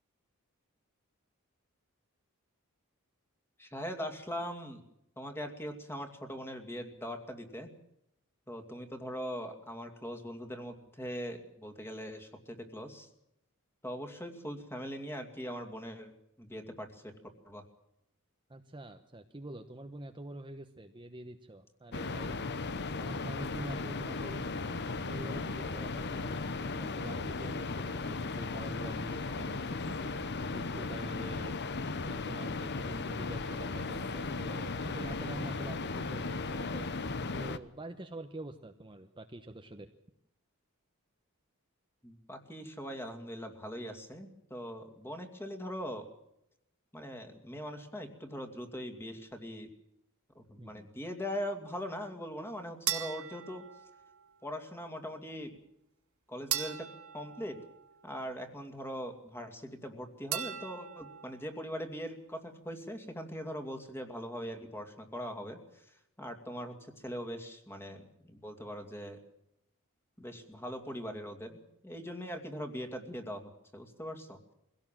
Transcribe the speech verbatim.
শাহেদ, আসলাম তোমাকে আর কি হচ্ছে আমার ছোট বোনের বিয়ের দাওয়াতটা দিতে। তো তুমি তো ধরো আমার ক্লোজ বন্ধুদের মধ্যে বলতে গেলে সবচেয়ে ক্লোজ। তো অবশ্যই ফুল ফ্যামিলি নিয়ে আর কি আমার বোনের বিয়েতে পার্টিসিপেট করবা। আচ্ছা আচ্ছা, কি বলো, তোমার বোন এত বড় হয়ে গেছে, বিয়ে দিয়ে দিচ্ছ? আরে ভাই, আমার মনে হয় তুমি আর কি তোমাদের পরিবারের বিয়ে করাটা উচিত না। তোমার দিকে কিছু খেলাধুলা দিয়ে একটু পুরো টাইম দিয়ে তোমার বন্ধুদের দিকে আসতে পারবে। তো রাতে রান্না করে আসতে বলতে তোমার। তো বাড়িতে সবার কি অবস্থা, তোমার বাকি সদস্যদের? বাকি সবাই আলহামদুলিল্লাহ ভালোই আছে। তো বোন অ্যাকচুয়ালি ধরো মানে মেয়ে মানুষ না, একটু ধরো দ্রুতই বিয়ে শাদী হুম মানে হুম। দিয়ে দেয়। ভালো না আমি বলবো না, মানে হচ্ছে ধরো ওর যেহেতু পড়াশোনা মোটামুটি কলেজ লেভেলটা কমপ্লিট, আর এখন ধরো ভার্সিটিতে ভর্তি হবে। তো মানে যে পরিবারে বিয়ের কথা হয়েছে সেখান থেকে ধরো বলছে যে ভালোভাবে আর কি পড়াশোনা করা হবে। আর তোমার হচ্ছে ছেলেও বেশ মানে বলতে পারো যে বেশ ভালো পরিবারের ওদের। এই জন্যই আর কি ধরো বিয়েটা দিয়ে দেওয়া হচ্ছে, বুঝতে পারছো?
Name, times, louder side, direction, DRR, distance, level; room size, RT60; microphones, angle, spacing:
voice 1, 3.6-4.8 5.2-7.7 8.5-13.1 13.8-16.1 16.4-17.1 17.4-17.6 42.0-46.1 46.9-49.7 50.3-53.7 54.4-55.6 56.3-56.9 57.1-57.6 58.0-65.9 66.2-69.2 70.2-74.4, equal, 10° left, 6 dB, 2.5 m, -41 dB
voice 2, 18.5-22.4 23.0-24.5 25.1-30.1 30.5-31.6 32.0-36.9 37.3-39.9 50.6-50.9, right 1 dB, 20° right, 5 dB, 1.0 m, -46 dB
sound 1, 21.9-37.6, left 3 dB, 50° left, 1.0 m, -36 dB
sound 2, 52.9-54.4 56.5-58.3 60.3-61.4, right 11 dB, 70° right, 2.0 m, -39 dB
23.5 x 17.0 x 7.5 m, 0.83 s
head